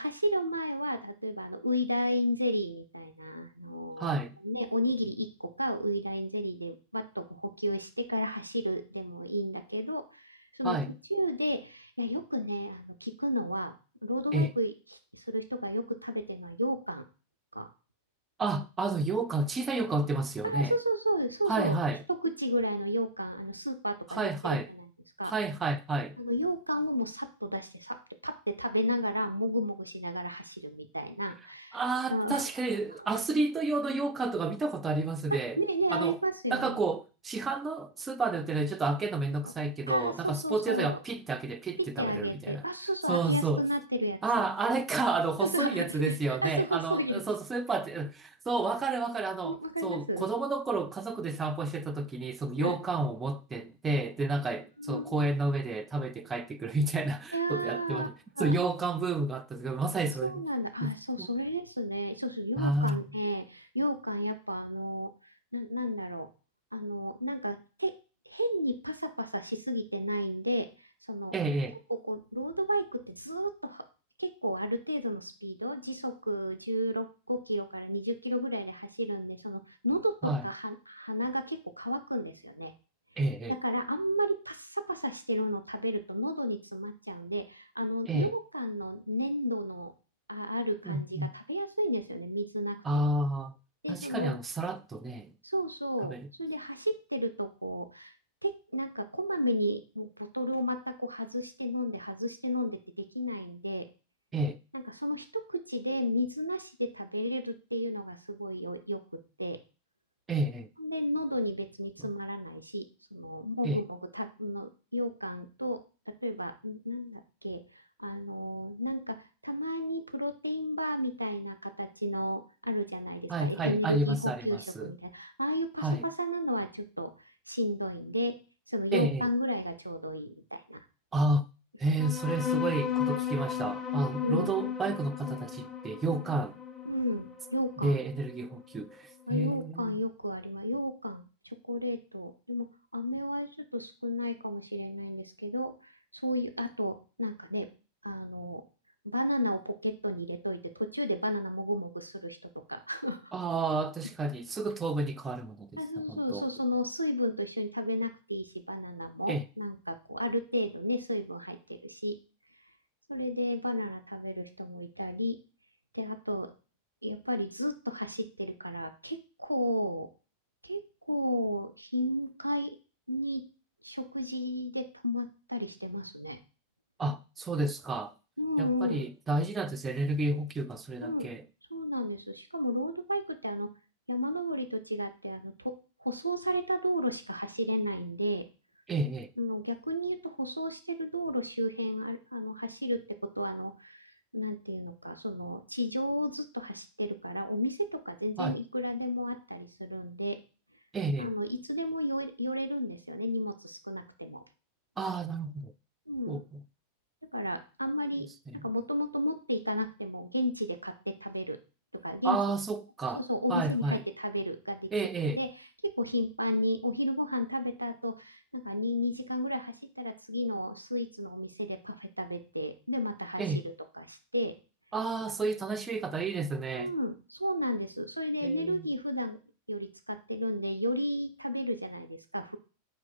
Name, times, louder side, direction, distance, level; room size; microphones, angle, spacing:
voice 1, 0.0-4.1 4.4-10.8 11.1-13.7 14.0-14.7 15.1-17.0 17.5-17.7 20.4-21.8 22.2-24.3 24.7-24.8 25.2-25.3 26.2-28.0 28.2-31.8 32.1-32.4 35.3-36.8 39.9-41.0 42.0-44.5 45.4-46.2 46.4-47.2 49.4-50.2 52.6-52.8 54.8-55.3 57.3-58.1 58.4-58.5 60.2-65.1 65.5-66.3 66.7-67.9 68.3-70.7 71.1-71.3 71.9-73.8 74.2-82.7 83.6-89.9 90.3-92.8 93.8-94.4 95.4-98.1 98.4-103.9 104.7-109.0 109.4-109.6 110.8-117.6 118.0-125.9 126.2-127.1 127.5-128.4 128.7-130.8 134.2-134.8 136.9-138.0 139.3-147.7 148.0-148.6 149.0-152.4 152.7-153.3 155.8-162.2 163.1-165.4 165.9-166.5 167.0-170.1 170.6-170.8 171.1-172.7 173.1-173.4 173.8-176.4 178.4-179.0 181.0-181.3 181.7-183.7 184.1-188.5 189.4-200.4 201.2-204.4 206.1-206.4 207.3-211.6 211.9-212.4 213.1-214.9 215.4-215.5 215.8-223.4 224.0-224.6 226.7-229.4 229.7-232.6, equal, 85° right, 0.4 m, -32 dB
voice 2, 4.0-4.4 10.6-10.9 14.3-14.5 18.4-20.7 21.5-22.0 24.1-24.7 25.2-26.2 31.7-35.6 35.9-36.2 36.5-42.6 43.1-43.7 44.2-49.6 49.8-58.1 58.4-60.4 60.8-61.3 62.6-63.0 71.3-71.8 80.2-80.4 83.2-83.6 88.1-88.3 90.8-91.3 92.8-93.5 93.9-95.3 96.0-96.3 104.3-104.6 110.3-110.7 112.0-112.1 113.6-113.8 123.3-124.9 125.8-126.1 128.9-129.3 131.1-131.5 131.8-136.6 137.8-140.0 153.3-155.8 156.1-156.5 159.3-159.4 177.0-178.1 178.6-181.4 188.9-189.3 198.4-198.6 200.9-201.3 205.0-205.7 206.3-206.6 208.2-208.3 208.6-208.7 212.2-213.2 213.5-214.0 214.9-215.4 223.4-223.6 224.9-226.9 228.4-228.9, right 2 dB, 15° right, 0.4 m, -31 dB
sound 1, 132.0-138.9, left 8 dB, 20° left, 0.8 m, -35 dB
4.6 x 2.9 x 3.9 m
figure-of-eight pair, 90°, 0 cm